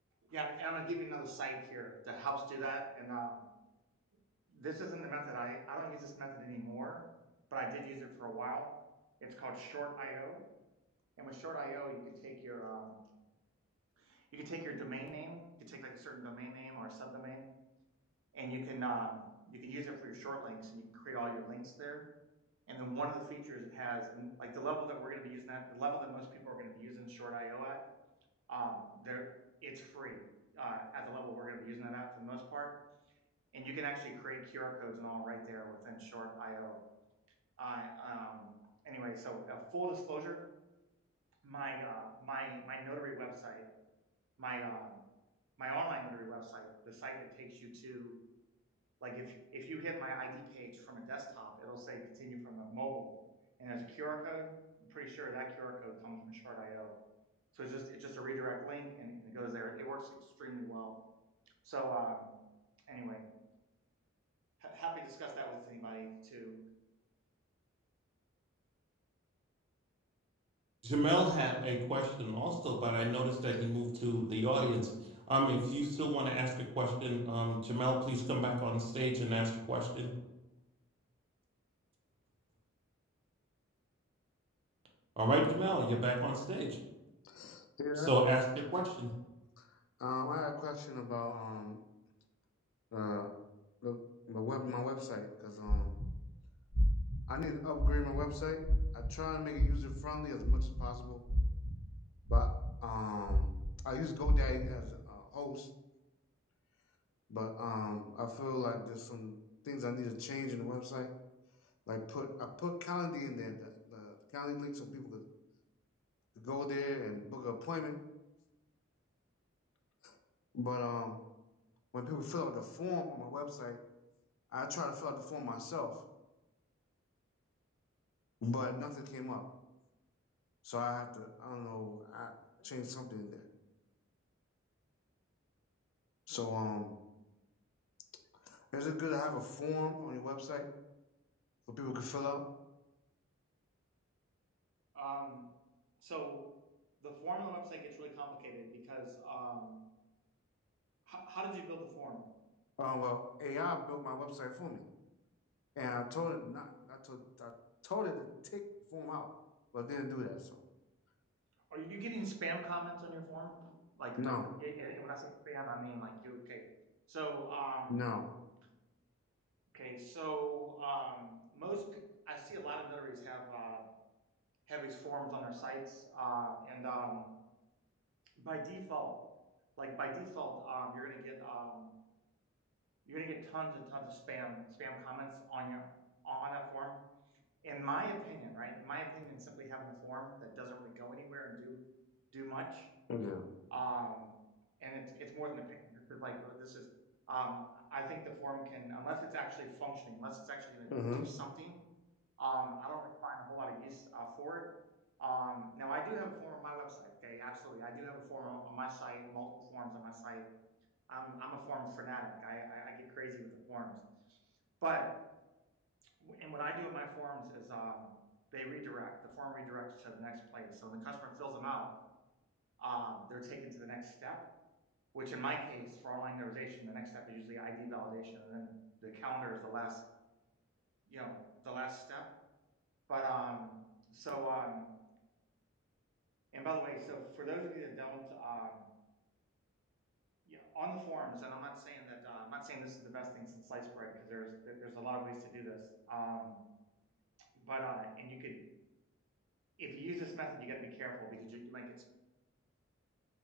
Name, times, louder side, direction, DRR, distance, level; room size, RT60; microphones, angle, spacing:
voice 1, 0.3-3.4 4.5-7.0 7.5-8.8 9.2-10.4 11.2-13.0 14.1-17.5 18.3-22.1 22.7-27.8 28.5-29.3 29.6-30.3 30.5-32.8 33.5-36.8 37.6-38.5 38.8-40.5 41.4-43.7 44.4-45.0 45.6-48.1 49.0-53.1 53.6-56.9 57.5-61.0 61.7-62.3 62.9-63.3 64.6-66.6 144.9-145.5 146.0-146.4 147.0-149.8 151.1-152.3 161.7-166.7 167.1-168.0 169.7-173.9 174.7-177.3 178.4-179.2 179.8-181.9 183.1-185.9 186.2-187.0 187.6-191.8 192.3-192.9 193.7-194.3 194.8-196.9 197.3-201.8 202.4-204.7 205.2-210.5 211.1-213.9 214.8-215.1 216.2-218.1 218.5-221.9 222.8-224.4 225.1-228.7 229.0-230.0 231.1-232.3 233.1-233.7 234.1-234.9 236.5-238.8 240.5-246.6 247.5-248.6 249.8-252.1, right 3 dB, 90° right, 3 dB, 0.5 m, -43 dB
voice 2, 70.8-74.9 75.3-76.5 76.8-80.1 85.2-86.8 88.1-89.1, right 1 dB, 30° right, 1 dB, 0.4 m, -33 dB
voice 3, 87.2-88.1 90.0-91.8 92.9-93.3 93.8-94.0 94.3-96.0 97.3-98.6 98.9-101.2 102.3-102.5 102.8-103.5 103.8-105.7 107.3-109.3 109.6-111.1 111.9-115.2 116.4-118.0 120.0-120.1 120.5-121.2 121.9-123.8 124.5-125.9 128.4-129.4 130.6-132.3 132.6-133.4 136.3-136.9 138.5-140.7 141.7-142.4 152.8-154.8 155.8-157.5 157.8-158.6 158.9-159.3 159.7-160.6 164.2-164.5 167.9-168.2 193.1-193.5 200.9-201.3, left 4 dB, 70° left, 6 dB, 0.3 m, -39 dB
sound 1, 95.7-96.2 96.7-97.2 97.7-98.2 98.6-99.1 99.5-100.0 100.4-100.8 101.3-101.9 102.2-102.7 103.3-103.7 104.2-104.7, equal, 10° right, 1.0 m, -30 dB
2.7 x 2.0 x 2.8 m, 0.97 s
head